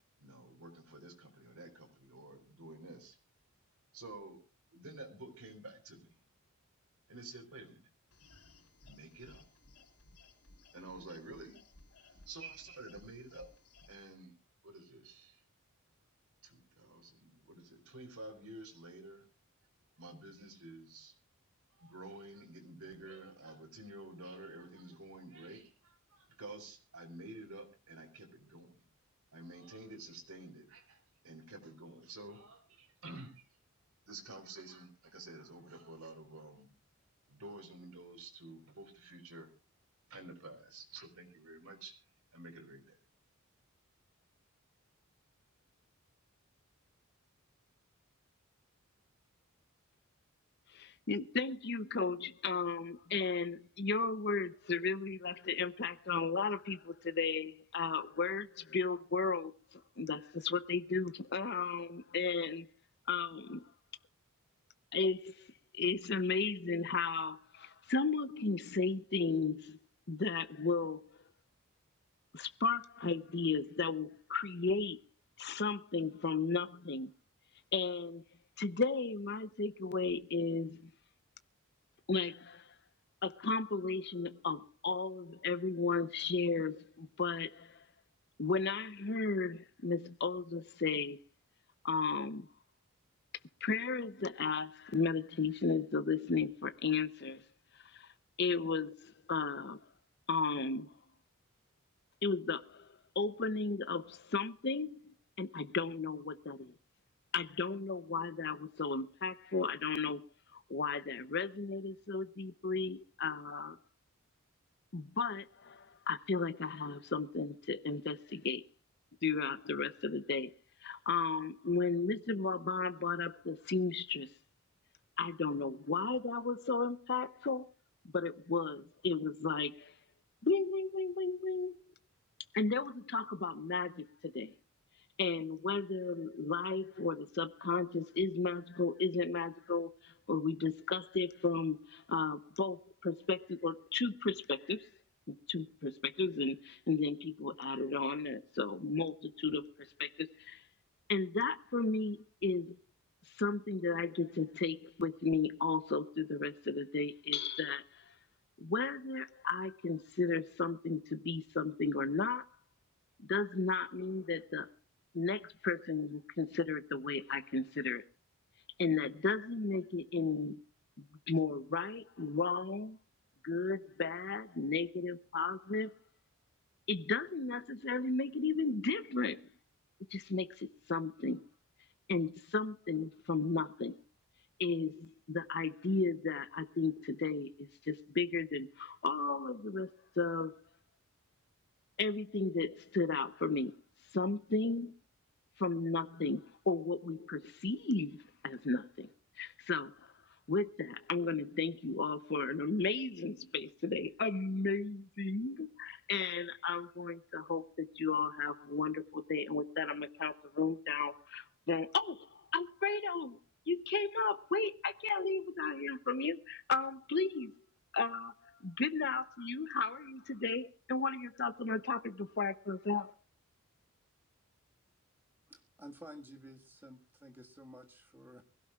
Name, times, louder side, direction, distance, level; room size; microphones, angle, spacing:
voice 1, 0.2-3.2 3.9-4.4 4.7-6.1 7.1-7.9 8.8-9.4 10.7-11.6 12.0-13.5 13.9-14.3 14.6-15.4 16.4-19.3 20.0-21.1 21.7-28.9 29.3-33.4 34.1-36.7 37.3-39.5 40.1-42.0 42.3-43.0, right 2 dB, 85° right, 4.1 m, -50 dB
sound 1, 8.1-14.0, left 3 dB, 85° left, 4.5 m, -61 dB
voice 2, 50.7-59.5 60.0-62.7 63.1-63.6 64.9-65.5 65.7-69.8 70.1-71.0 72.3-75.0 75.4-77.1 77.7-78.2 78.6-80.9 82.1-82.7 83.2-87.8 88.4-91.2 91.8-92.5 93.6-97.4 97.9-98.1 98.4-99.8 100.3-100.9 102.2-102.9 103.2-105.0 105.4-106.7 107.3-110.2 110.5-113.8 114.9-118.6 119.2-120.5 120.8-124.3 125.2-127.7 128.1-129.9 130.4-131.8 132.5-134.5 135.2-144.9 145.3-150.6 151.1-152.8 153.4-158.0 158.6-162.4 163.3-164.7 165.1-168.0 168.8-170.6 171.0-173.0 173.4-175.9 176.9-179.5 180.1-181.4 182.1-184.0 184.6-189.9 190.2-190.5 192.0-193.7 194.1-194.9 195.6-198.2 198.4-199.1 199.4-199.9 200.5-213.4 213.7-217.5 217.9-218.3 218.6-223.1, left 4 dB, 50° left, 0.7 m, -34 dB
voice 3, 225.5-228.4, equal, 10° right, 1.7 m, -53 dB
23.5 x 16.5 x 2.4 m
head